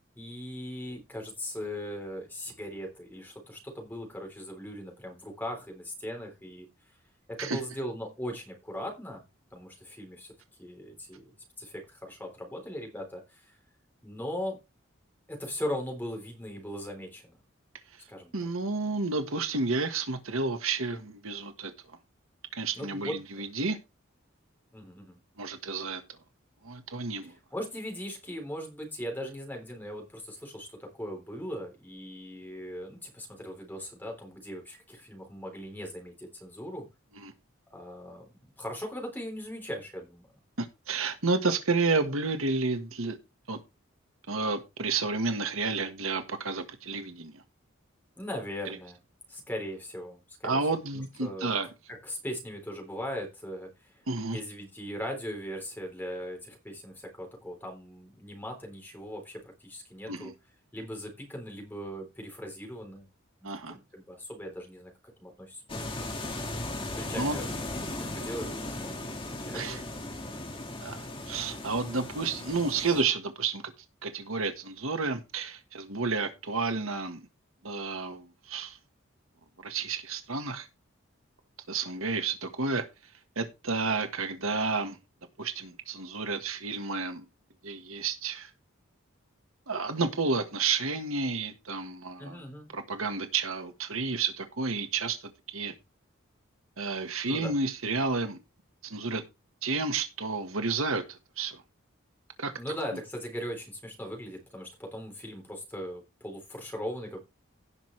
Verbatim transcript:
И, кажется, сигареты или что-то что-то было, короче, заблюрено прям в руках и на стенах. И это было сделано очень аккуратно, потому что в фильме все-таки эти спецэффекты хорошо отработали ребята. Но это все равно было видно и было замечено, скажем так. Ну, допустим, я их смотрел вообще без вот этого. Конечно, у Ну меня были вот, ди ви ди, мгм, мгм. может, из-за этого. Но этого не было. Может, ди ви ди-шки, может быть, я даже не знаю где, но я вот просто слышал, что такое было, и, ну, типа, смотрел видосы, да, о том, где вообще, в каких фильмах мы могли не заметить цензуру. М. А, Хорошо, когда ты ее не замечаешь, я думаю. Ну, это скорее блюрили для, вот, э, при современных реалиях для показа по телевидению, скорее всего. Наверное, скорее всего, скорее А всего, вот, потому что, да. как с песнями тоже бывает, э, Мгм. есть ведь и радиоверсия для этих песен и всякого такого, там ни мата, ничего вообще практически Мгм. нету, либо запикано, либо перефразировано, Ага. и как бы особо я даже не знаю, как к этому относится. Крутяк, Ну, наверное, это делает. да. А вот, допустим, ну, следующая, допустим, кат- категория цензуры сейчас более актуальна э, в российских странах, эс эн гэ и все такое. Это когда, допустим, цензурят фильмы, где есть а, однополые отношения, и там Мгм, а, мгм. пропаганда child-free и все такое. И часто такие э, Ну да. фильмы, сериалы цензурят тем, что вырезают это все. Как к Ну да, это, такому? кстати говоря, очень смешно выглядит, потому что потом фильм просто полуфаршированный, как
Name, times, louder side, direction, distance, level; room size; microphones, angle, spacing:
voice 1, 0.2-6.7 7.3-9.2 9.5-10.3 10.6-11.2 11.6-13.6 14.0-14.6 15.3-17.4 18.1-18.3 22.7-23.2 24.7-25.2 27.2-36.9 37.7-38.3 38.6-40.2 48.2-49.0 49.3-50.7 50.9-51.5 51.9-54.0 54.3-60.3 60.7-63.1 63.4-64.9 65.2-65.8 66.5-67.5 68.0-69.0 69.4-69.8 92.2-92.7 97.2-97.5 102.6-107.2, equal, 10° left, 3.6 m, -39 dB
voice 2, 18.3-21.7 22.6-23.8 25.4-26.0 26.6-27.3 37.1-37.3 40.6-43.2 43.5-43.6 44.3-47.4 48.6-48.8 50.4-51.7 54.1-54.4 60.1-60.3 63.4-63.8 67.1-67.4 69.5-69.8 70.8-71.0 71.3-73.6 74.0-77.2 77.6-78.8 79.6-80.7 81.7-82.8 83.3-85.0 85.4-87.2 87.6-88.5 89.7-92.4 92.7-95.2 95.5-95.7 96.8-98.4 98.8-99.2 99.6-101.6 102.4-102.5, right 4 dB, 85° right, 1.6 m, -31 dB
sound 1, 65.7-73.0, left 2 dB, 25° left, 1.9 m, -37 dB
17.0 x 6.1 x 3.3 m
head